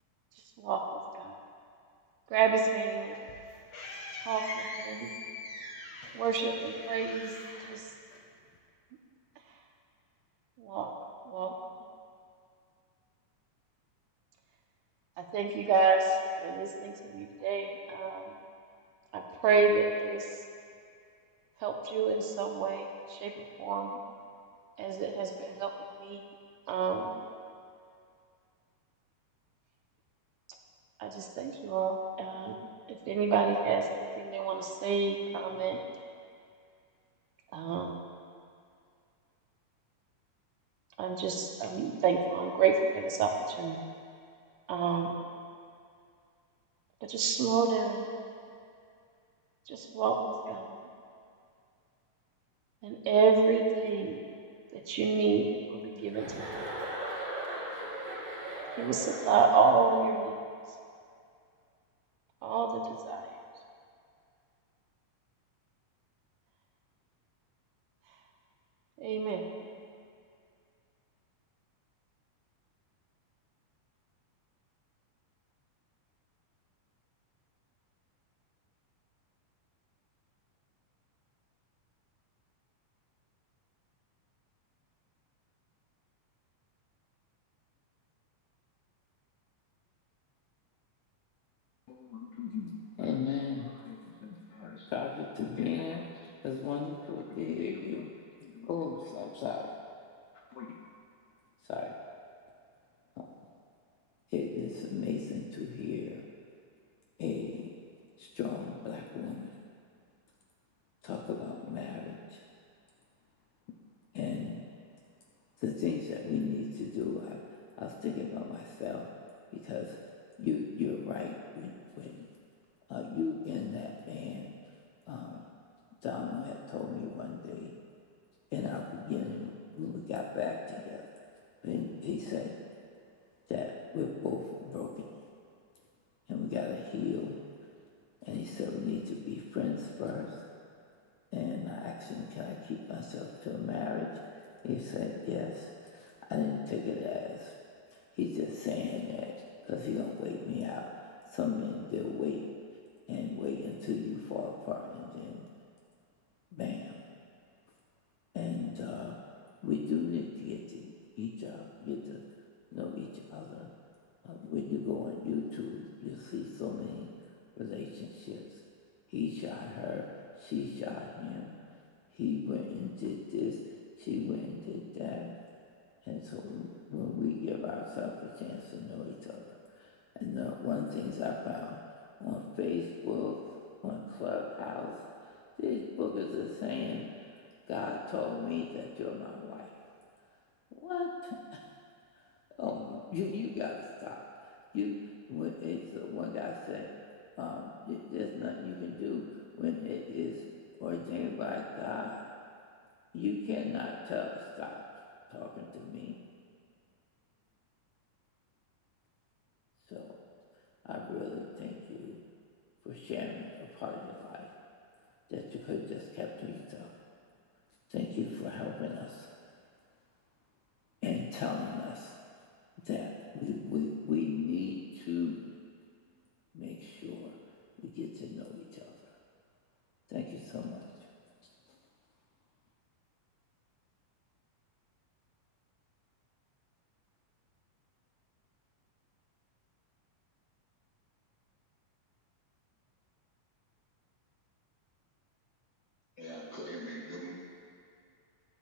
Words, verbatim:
Just walk with God. Grab his hand, talk with him, worship and praise. Just walk, walk. I thank you guys for listening to me today. Um, I pray that this helped you in some way, shape, or form, as it has been helping me. Um, I just thank you all. Um, if anybody has anything they want to say, comment, um, I'm just, I'm thankful, I'm grateful for this opportunity. Um, but just slow down. Just walk with God. And everything that you need will be given to you. He will supply all your needs, all the desires. Amen. Amen. Doctor Davina, it's wonderful to hear you. Oh, I'm sorry. Sorry. Oh, it is amazing to hear a strong black woman talk about marriage and the things that we need to do. I, I was thinking about myself because you, you're right when, when uh, you in that band. Um, Donna had told me one day in our beginning when we got back together, and he said that we're both broken and we gotta heal. And he said we need to be friends first. And I asked him, can I keep myself to a marriage? He said yes. I didn't take it as he's just saying that because he don't wait me out. Some men, they'll wait and wait until you fall apart and then bam. And uh, we do need to get to each other, get to know each other. Uh, when you go on YouTube, you'll see so many relationships. He shot her, she shot him. He went and did this, she went and did that. And so when we give ourselves a chance to know each other, and the one thing I found on Facebook, on Clubhouse, these bookers are saying, God told me that you're my wife. What? Oh, you, you gotta stop. You, when it's, uh, one guy said, um, there's nothing you can do when it is ordained by God. You cannot tell, stop talking to me. So, I really thank you for sharing a part of your life that you could have just kept to yourself. Thank you for helping us and telling us that we, we, we need to make sure we get to know each other. Thank you so much.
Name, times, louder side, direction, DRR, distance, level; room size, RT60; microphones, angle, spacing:
voice 1, 0.6-1.3 2.3-3.1 4.2-5.1 6.1-7.3 7.7-7.8 10.6-10.9 11.3-11.5 15.2-18.2 19.1-20.3 21.6-23.3 23.6-24.0 24.8-25.7 26.0-26.2 26.7-27.2 31.0-35.8 37.5-38.0 41.0-43.8 44.7-45.1 47.0-48.1 49.7-50.8 52.8-54.2 54.7-56.6 58.8-60.4 62.4-63.3 69.0-69.5, right 5 dB, 85° right, 3 dB, 2.2 m, -29 dB
sound 1, 2.7-8.6, left 3 dB, 60° left, 1.8 m, -43 dB
Chuckle chortle, 56.1-59.9, right 1 dB, 50° right, 1.1 m, -38 dB
voice 2, 91.9-98.1 98.4-99.7 100.3-100.8 101.7-101.9 103.2-103.3 104.3-106.3 107.2-107.7 108.2-109.6 111.0-112.4 114.1-114.6 115.6-117.4 117.8-119.1 119.5-120.0 120.4-122.3 122.9-124.5 125.1-125.4 126.0-127.7 128.5-131.0 131.6-132.6 133.5-135.1 136.3-137.4 138.2-140.5 141.3-147.6 147.9-149.3 149.6-152.5 153.1-155.5 156.5-157.0 158.3-159.2 159.6-162.2 162.7-163.7 164.2-167.1 167.6-168.6 169.1-170.1 170.4-171.6 172.1-173.6 174.0-175.3 176.0-179.9 180.2-181.8 182.2-183.4 183.8-187.1 187.7-189.7 190.8-191.7 192.6-195.0 195.3-196.9 197.4-200.5 200.8-202.3 203.1-204.8 205.3-206.2 209.9-210.1 210.9-212.2 212.8-214.5 215.3-216.9 217.9-219.3 221.0-222.1 222.9-225.5 226.5-227.4 227.8-229.2 230.1-230.9, left 7 dB, 80° left, 0 dB, 1.7 m, -37 dB
voice 3, 246.2-247.3, right 1 dB, 45° left, -4 dB, 1.4 m, -42 dB
19.5 x 7.1 x 2.3 m, 2.3 s
omnidirectional pair, 3.7 m